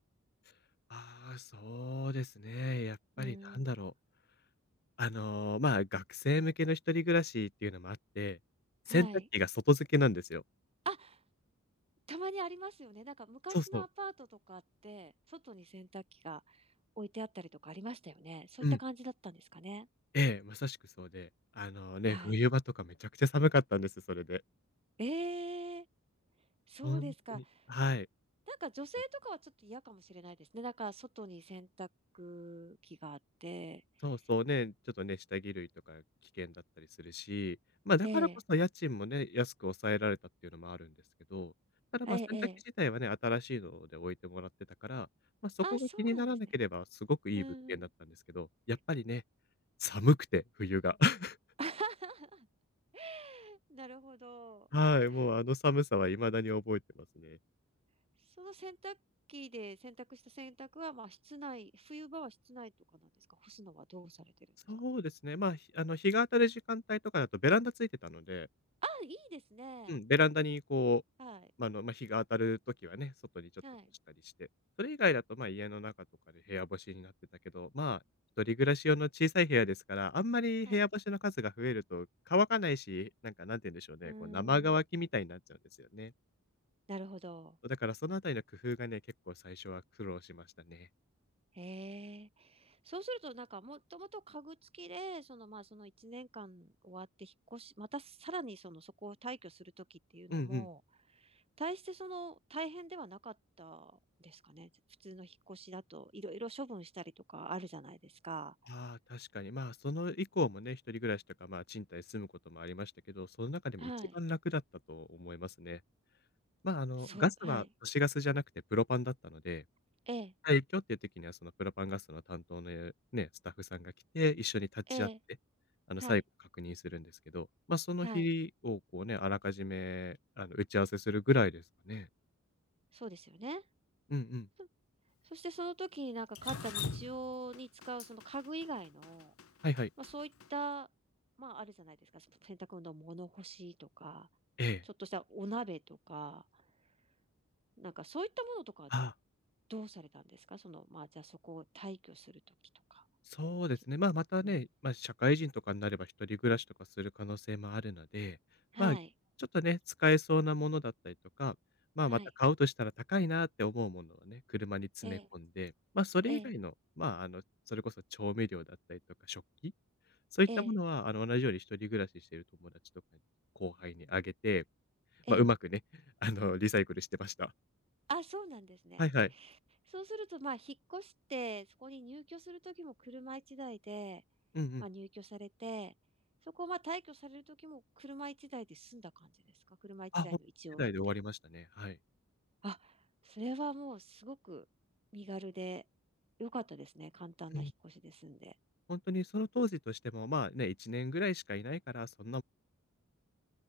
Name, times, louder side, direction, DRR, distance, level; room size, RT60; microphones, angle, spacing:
voice 1, 0.9-3.9 5.0-8.4 8.9-9.1 9.3-10.4 13.5-13.8 18.6-18.8 20.1-21.3 21.6-24.4 26.8-27.4 27.7-28.1 34.0-36.0 36.4-37.6 37.9-40.2 40.5-40.9 41.3-41.5 41.9-42.2 42.8-44.5 44.8-45.1 45.4-47.9 48.3-49.2 49.8-51.4 54.7-56.8 57.2-57.4 64.7-68.5 69.9-71.0 71.6-73.5 74.8-75.9 76.5-77.1 77.5-78.0 78.4-85.4 85.9-86.1 87.6-89.0 89.3-90.9 100.3-100.7 108.7-114.6 114.9-115.8 116.6-118.4 118.7-119.6 120.4-123.3 123.6-125.1 125.9-126.2 126.6-127.1 127.3-132.1 134.1-134.5 139.6-139.9 144.6-144.8 148.9-149.1 153.3-156.6 157.0-158.4 158.8-159.0 159.5-161.1 161.4-161.5 162.0-166.7 167.0-167.4 167.7-167.9 168.2-169.0 169.3-169.7 170.4-172.4 173.6-174.6 175.3-175.8 176.2-177.5 179.0-179.3 184.5-184.8 190.1-190.4 190.8-192.0 197.5-197.7 198.9-202.4, left 3 dB, 45° left, 1.4 m, -33 dB
voice 2, 3.2-3.7 8.9-9.2 10.9-11.2 12.1-16.6 17.0-19.9 22.0-22.4 25.0-25.9 26.7-27.6 28.5-31.9 32.1-33.8 38.0-38.4 42.1-42.6 45.6-46.5 47.4-47.9 51.6-52.5 52.9-54.7 58.4-59.0 59.3-63.0 63.4-64.3 68.8-70.0 71.2-71.4 73.6-73.9 80.7-80.8 84.0-84.7 86.9-87.6 91.5-100.8 101.1-103.9 104.2-104.7 105.0-108.6 113.8-114.1 117.0-117.7 120.1-120.3 124.9-125.2 126.0-126.2 128.0-128.3 132.9-133.6 134.6-134.7 135.3-139.3 140.0-140.9 141.4-144.3 144.8-146.4 147.8-148.9 149.7-152.4 152.9-153.0 154.4-154.6 158.7-159.1 162.1-162.3 165.0-165.3 166.3-166.5 170.5-170.7 175.2-175.5 178.1-179.1 179.4-179.5 179.9-184.2 184.8-185.9 186.5-189.3 189.8-191.1 192.6-192.9 193.2-194.7 195.1-195.8 196.4-198.5, right 2 dB, 25° right, 3.7 m, -44 dB
Drip, 136.3-140.5, left 6 dB, 70° left, 0.9 m, -42 dB
open air
head